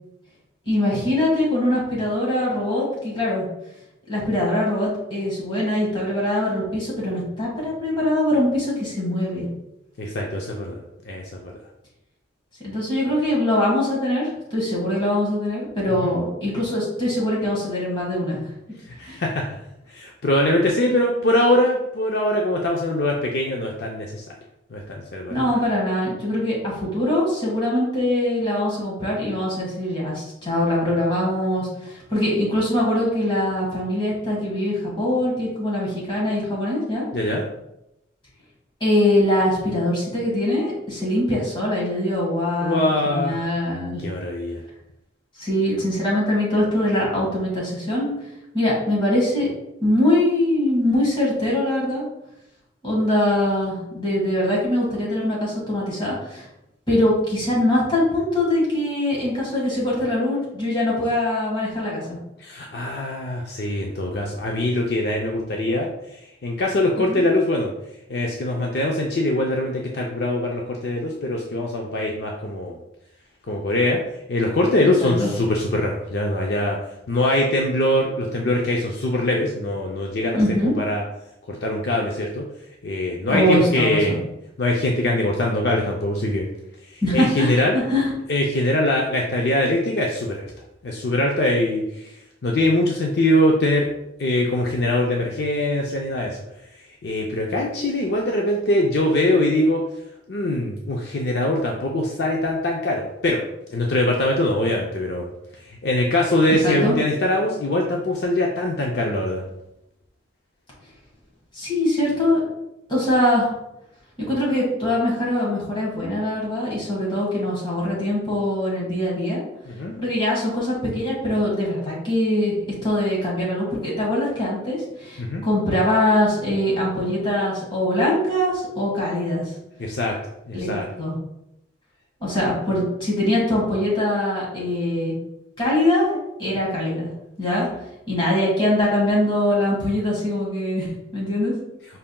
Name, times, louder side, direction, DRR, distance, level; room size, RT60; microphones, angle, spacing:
voice 1, 0.7-3.5 4.1-9.5 12.6-18.4 19.0-19.2 25.3-37.1 38.8-44.0 45.4-48.1 48.5-49.5 49.8-52.0 52.8-56.5 56.9-62.2 67.0-67.2 75.0-75.3 80.3-80.8 83.3-84.2 87.0-87.5 87.7-88.1 106.6-107.0 111.5-112.4 112.9-113.5 114.3-119.4 120.0-122.5 122.8-129.4 130.5-131.1 132.2-135.1 135.6-137.1 137.4-137.7 138.1-141.5, left 1 dB, 25° left, -5 dB, 1.6 m, -22 dB
voice 2, 10.0-11.5 16.0-16.1 19.0-19.5 19.9-24.2 24.7-25.6 37.1-37.4 42.6-43.4 44.0-44.6 62.4-65.9 66.4-67.7 68.1-72.8 73.5-74.0 74.3-76.8 77.1-81.0 81.5-82.4 82.8-84.2 84.6-86.5 86.9-87.8 88.3-90.5 90.8-92.1 92.4-93.9 94.2-96.4 97.0-99.8 100.3-105.3 105.8-109.4 119.6-119.9 125.2-125.4 129.8-130.2 130.5-130.9, left 1 dB, 60° left, 0 dB, 0.5 m, -22 dB
5.5 x 3.6 x 2.2 m, 0.85 s
head